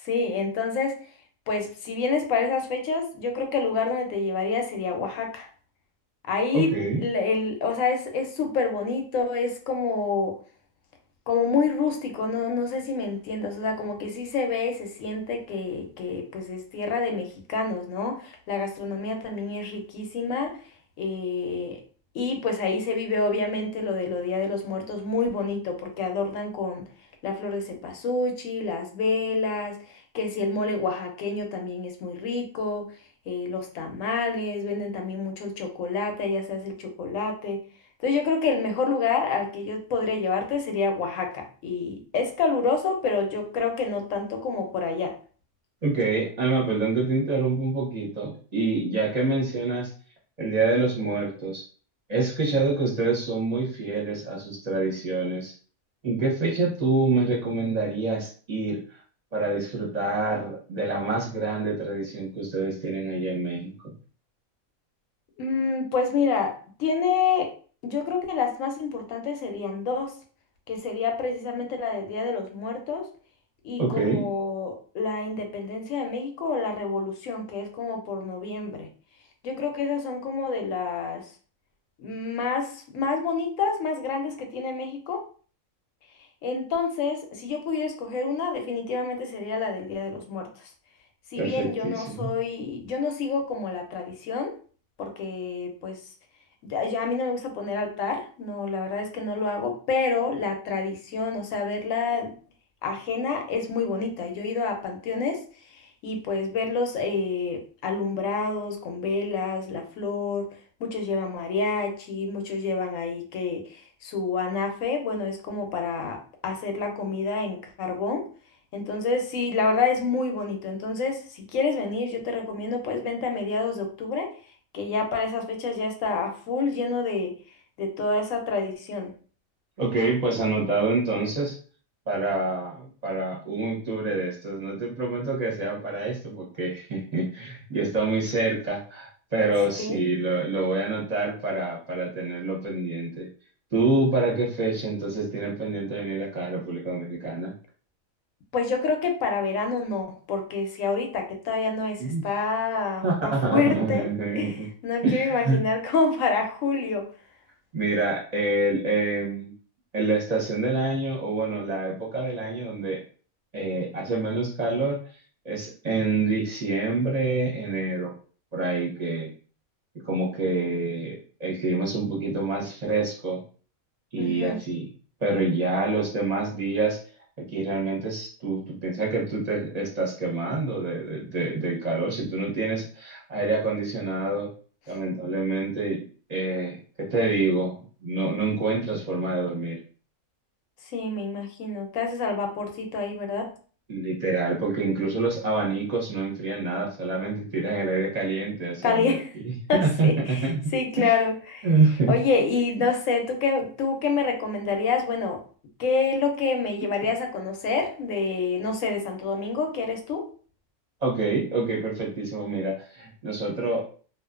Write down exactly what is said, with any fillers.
Sí, entonces, pues si vienes para esas fechas, yo creo que el lugar donde te llevaría sería Oaxaca. Ok, Ahí, el, el- o sea, es, es súper bonito, es como, como muy rústico, no, no sé si me entiendes, o sea, como que sí se ve, se siente que, que pues es tierra de mexicanos, ¿no? La gastronomía también es riquísima, eh, y pues ahí se vive obviamente lo de lo Día de los Muertos muy bonito, porque adornan con la flor de cempasúchil, las velas, que si el mole oaxaqueño también es muy rico, eh, los tamales, venden también mucho el chocolate, allá se hace el chocolate. Entonces yo creo que el mejor lugar al que yo podría llevarte sería Oaxaca. Y es caluroso, pero yo creo que no tanto como por allá. ok. Alma, perdón que te interrumpo un poquito. Y ya que mencionas el Día de los Muertos, he escuchado que ustedes son muy fieles a sus tradiciones. ¿En qué fecha tú me recomendarías ir para disfrutar de la más grande tradición que ustedes tienen allá en México? Mm, pues mira, tiene, yo creo que las más importantes serían dos, que sería precisamente la del Día de los Muertos y Ok, como la independencia de México o la revolución, que es como por noviembre. Yo creo que esas son como de las más, más bonitas, más grandes que tiene México. Entonces, si yo pudiera escoger una, definitivamente sería la del Día de los Muertos. Si bien yo no perfectísimo. soy, yo no sigo como la tradición, porque pues ya, ya a mí no me gusta poner altar, no, la verdad es que no lo hago, pero la tradición, o sea, verla ajena es muy bonita. Yo he ido a panteones y pues verlos eh, alumbrados con velas, la flor, muchos llevan mariachi, muchos llevan ahí que su anafe, bueno, es como para hacer la comida en carbón. Entonces, sí, la verdad es muy bonito. Entonces, si quieres venir, yo te recomiendo, pues vente a mediados de octubre, que ya para esas fechas ya está a full lleno de, de toda esa tradición. Ok, pues anotado entonces para, para un octubre de estos. No te prometo que sea para esto porque ya está muy cerca, pero sí, Sí. lo, lo voy a anotar para, para tenerlo pendiente. ¿Tú para qué fecha entonces tienes pendiente venir acá a República Dominicana? Pues yo creo que para verano no, porque si ahorita que todavía no es, está, está fuerte, no quiero imaginar como para julio. Mira, el, em, en la estación del año, o bueno, la época del año donde eh, hace menos calor es en diciembre, enero, por ahí que como que el clima es un poquito más fresco y Ujú. así. Pero ya los demás días, aquí realmente es- tú, tú piensas que tú te estás quemando de, de, de- del calor. Si tú no tienes aire acondicionado, lamentablemente, eh, ¿qué te digo? No, no encuentras forma de dormir. Sí, me imagino. Te haces al vaporcito ahí, ¿verdad? Literal, porque incluso los abanicos no enfrían nada, solamente tiran el aire caliente hacia donde Caliente. ti. Sí, sí, claro. Oye, y no sé, ¿tú qué, tú qué me recomendarías? Bueno, ¿qué es lo que me llevarías a conocer de, no sé, de Santo Domingo? ¿Qué eres tú? Ok, ok, perfectísimo. Mira, nosotros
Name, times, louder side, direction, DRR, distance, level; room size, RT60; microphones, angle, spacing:
voice 1, 0.0-1.1 1.5-5.5 6.3-6.7 7.0-10.4 11.3-20.6 21.0-21.8 22.1-26.8 27.2-32.9 33.3-37.6 38.0-45.1 65.4-67.5 67.8-70.2 70.7-73.1 73.6-78.9 79.4-81.3 82.0-85.2 86.4-90.7 91.3-94.5 95.0-96.0 96.6-102.3 102.8-105.4 105.7-110.5 110.8-118.3 118.7-124.3 124.7-127.3 127.8-129.1 139.8-140.0 148.5-154.1 154.4-154.6 154.8-157.1 174.2-174.6 190.9-193.5 198.8-199.3 199.7-201.7 202.1-205.4 205.8-210.3, left 4 dB, 70° left, 4 dB, 1.0 m, -28 dB
voice 2, 6.5-7.0 45.8-49.9 50.4-51.6 52.1-55.5 56.0-58.8 59.3-63.9 73.8-74.2 91.4-92.3 129.8-131.6 132.1-143.3 143.7-147.5 152.0-152.2 153.0-154.6 155.0-155.6 157.7-159.5 159.9-163.0 163.5-165.0 165.4-168.1 168.5-169.3 170.0-173.4 174.1-174.8 175.2-177.0 177.4-184.5 184.9-186.0 186.3-187.7 188.0-189.8 193.9-199.2 199.4-200.6 201.0-201.1 201.6-202.1 211.0-213.8, right 3 dB, 40° right, -2 dB, 0.7 m, -26 dB
2.5 x 2.2 x 2.3 m, 0.40 s
omnidirectional pair, 1.5 m